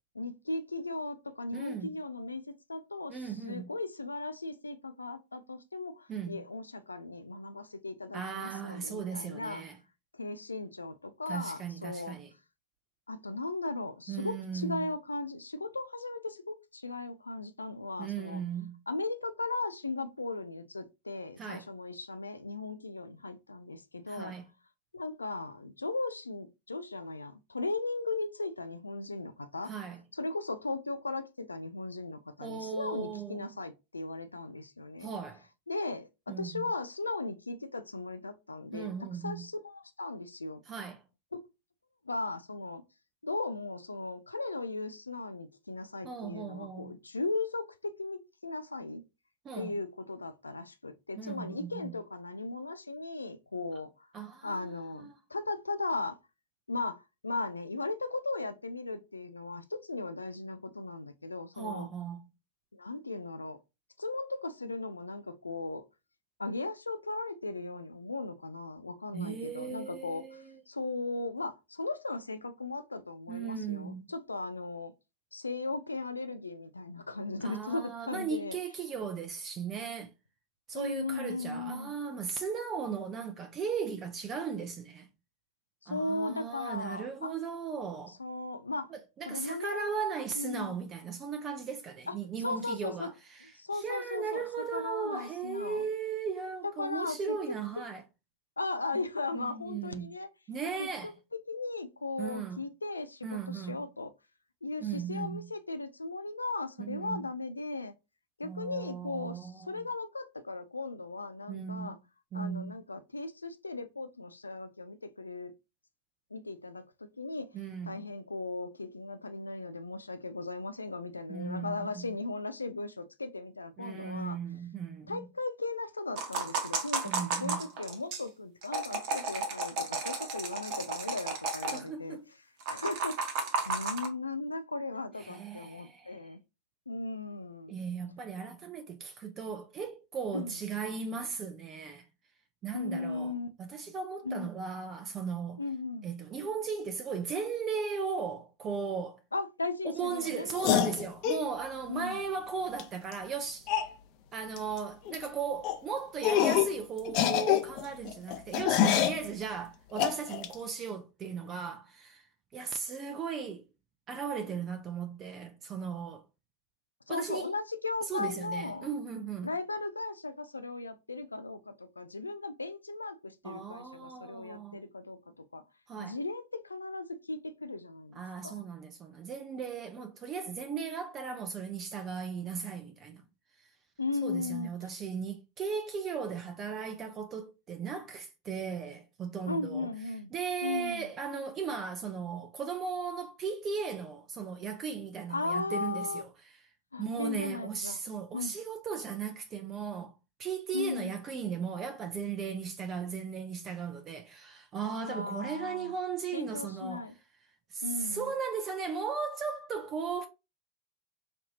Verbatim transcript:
日系企業とか日本企業の面接だと、うん、すごい素晴らしい成果があったとしても、うん、いえ、御社からに学ばせていただきます。そうですよね。低身長とか。確かに確かに。あとなんだろう、すごく違いを感じ、仕事を始めてすごく違いを感じたのは、そのアメリカからシンガポールに移って、最初の一社目、はい、日本企業に入ったんですけど、はい、なんか上司、上司じゃないや、トレーニングについた日本人の方、はい、それこそ東京から来てた日本人の方に素直に聞きなさいって言われたんですよね。はい、で、私は素直に聞いてたつもりだったんで、うん、たくさん質問をしたんですよ。はい。が、その、どうも、その、彼の言う素直に聞きなさいっていうのは、こう、従属的に聞きなさいっていうことだったらしくって、うん、つまり意見とか何もなしに、こう、あの、ただただ、まあ、まあね、言われたことをやってみるっていうのは、一つには大事なことなんだけど、その、なんていうんだろう、質問とかするのもなんかこう、上げ足を取られてるように思うのかな、わかんないけど、なんかこう、そう、まあ、その人の性格もあったと思いますよ。うん、ちょっとあの、西洋犬アレルギーみたいな感じで。ああ、まあ日系企業ですしね。そういうカルチャー。ああ、まあ素直のなんか定義が違うんですね。そう、だから。なるほど。そう、まあ。なんか逆らわない素直みたいな、そんな感じですかね。に日本企業が。いやー、なるほど。へえ、いや、なんか面白いな、はい。ああ、いや、まあ本当にね。ねえ。的にこう聞いて仕事しようという姿勢を見せてるつもりが、それはダメで、逆にこう、それが分かったから今度はなんか、あの、なんか提出してレポートの下書きを見てくれる、見ていただくときに、大変こう、経験が足りないので申し訳ございませんが、みたいな、長々しい日本らしい文章をつけてみたら、今度は、体育会系な人だったんですけど、そういうことをもっとガンガンついてやったりとか、そういうこと言わなきゃダメだよとか言われて、なんだこれはとか思って。うん。いや、やっぱり改めて聞くと、結構違いますね。なんだろう。私が思ったのは、その、えっと、日本人ってすごい前例を、こう、重んじる。そうなんですよ。もう、あの、前はこうだったから、よし。あの、なんかこう、もっとやりやすい方法を考えるんじゃなくて、よし、とりあえずじゃあ、私たちにこうしようっていうのが、いや、すごい現れてるなと思って、その、私に、そうですよね。うんうんうん。ライバル会社がそれをやってるかどうかとか、自分がベンチマークしてる会社がそれをやってるかどうかとか、はい、事例って必ず聞いてくるじゃないですか。ああ、そうなんです、そうなんです。前例、もうとりあえず前例があったらもうそれに従いなさいみたいな。うそうですよね。私、日系企業で働いたことってなくて、ほとんど。うんうんうん、で、あの、今、その、子供の ピーティーエー の、その、役員みたいなのをやってるんですよ。もうね、おし、そう、お仕事じゃなくても、ピーティーエー の役員でも、やっぱ前例に従う、前例に従うので、ああ、多分これが日本人のその、そうなんですよね。もうちょっとこう、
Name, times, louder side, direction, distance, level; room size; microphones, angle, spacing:
voice 1, 0.1-2.4 2.7-9.6 10.2-12.2 13.1-18.4 18.9-24.3 24.9-29.7 30.1-35.1 35.7-40.6 41.3-41.4 42.1-42.8 43.2-49.0 49.5-54.1 54.4-56.2 56.7-61.9 62.7-63.6 64.0-65.8 66.4-74.9 75.3-78.6 80.7-81.9 85.8-87.3 88.2-88.9 89.3-89.9 90.3-90.8 92.1-93.1 93.5-94.4 94.7-95.9 96.6-97.4 98.6-100.3 100.8-101.1 101.5-104.1 104.6-107.9 108.4-112.0 112.3-115.5 116.3-117.5 117.8-124.4 125.1-132.2 132.7-136.4 136.9-137.7 140.3-140.6 142.7-143.5 144.2-144.5 145.6-146.1 149.3-150.5 151.9-152.2 167.1-168.9 169.4-175.6 176.0-178.6 184.0-184.7 189.5-190.3 190.6-191.1 195.3-196.2 196.9-198.0 198.3-198.5 200.7-201.1 205.1-205.9 206.3-207.1 207.8-208.3, left 3 dB, 80° left, 0.3 m, -37 dB
voice 2, 1.5-1.9 3.1-3.7 6.1-6.4 8.1-9.8 11.3-12.3 14.1-14.9 18.0-18.8 21.4-21.7 24.1-24.5 29.7-30.0 32.4-33.5 35.0-35.4 36.3-36.6 38.7-39.5 40.7-41.0 46.0-47.0 49.4-49.7 51.2-51.9 54.1-55.1 61.5-62.2 69.1-70.6 73.3-74.1 77.4-80.1 80.7-85.1 85.9-88.2 88.9-98.0 99.3-100.1 100.5-101.1 102.2-102.6 103.2-103.9 104.8-105.5 106.8-107.3 108.4-109.8 111.5-111.9 112.3-112.8 117.5-118.1 121.3-122.2 123.8-125.3 127.0-127.6 131.7-132.2 133.6-133.7 135.2-136.2 137.7-142.1 142.6-143.3 143.6-145.6 146.0-149.2 149.8-153.7 154.3-162.3 162.5-163.7 164.1-166.2 167.1-167.5 168.1-169.5 173.4-174.8 175.9-176.2 178.1-183.2 183.6-183.7 184.2-189.9 190.3-196.3 197.0-207.1 207.7-210.3, right 6 dB, 30° right, 0.5 m, -37 dB
sound 1, 126.2-128.2 128.6-131.8 132.6-134.1, right 3 dB, 45° right, 0.9 m, -33 dB
sound 2, 150.5-151.4 152.8-152.9 153.1-153.2 153.7-153.9 154.6-154.8 155.0-155.2 155.6-155.8 156.2-156.7 157.0-159.2 160.0-160.5, left 10 dB, 45° left, 0.6 m, -26 dB
5.1 x 2.7 x 2.8 m
figure-of-eight pair, 90°, 0 cm